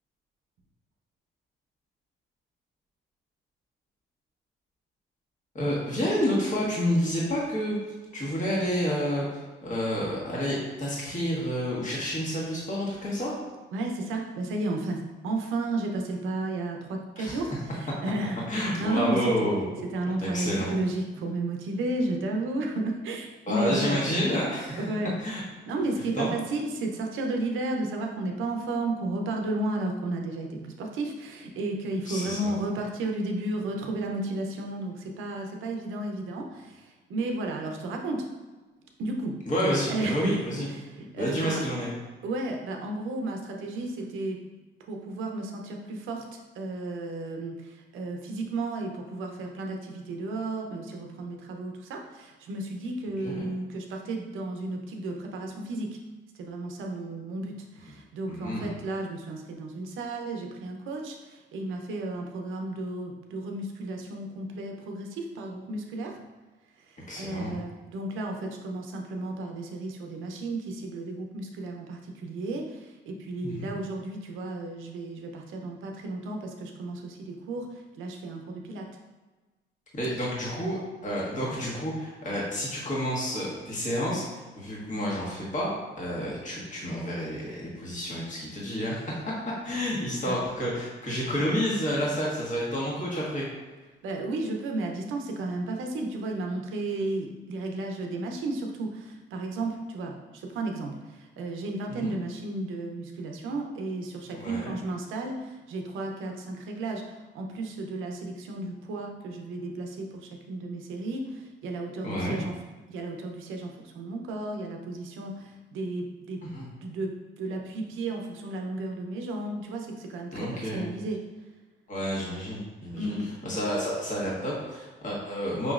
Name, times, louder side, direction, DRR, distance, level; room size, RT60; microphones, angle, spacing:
voice 1, 5.5-7.8 8.1-13.3 17.2-17.5 18.5-19.7 20.2-20.7 23.5-24.8 25.2-25.4 26.2-26.3 32.0-32.5 39.5-40.7 41.1-41.9 53.2-53.5 58.3-58.7 67.1-67.5 73.4-73.7 79.9-85.7 86.0-93.4 101.9-102.1 104.3-104.7 112.0-112.4 116.4-116.7 120.3-120.9 121.9-123.1 123.4-125.7, equal, 40° left, -5 dB, 1.4 m, -29 dB
voice 2, 13.7-19.3 19.9-24.0 24.8-25.1 25.7-38.3 39.0-39.4 39.9-40.4 40.7-41.6 42.2-44.4 44.9-46.2 46.5-56.0 56.3-66.2 66.9-78.9 90.3-90.4 94.0-112.6 112.9-116.4 116.8-121.2 123.0-123.3, right 2 dB, 85° right, 2 dB, 0.7 m, -33 dB
5.4 x 3.0 x 2.4 m, 1.2 s
cardioid pair, 90°, 20 cm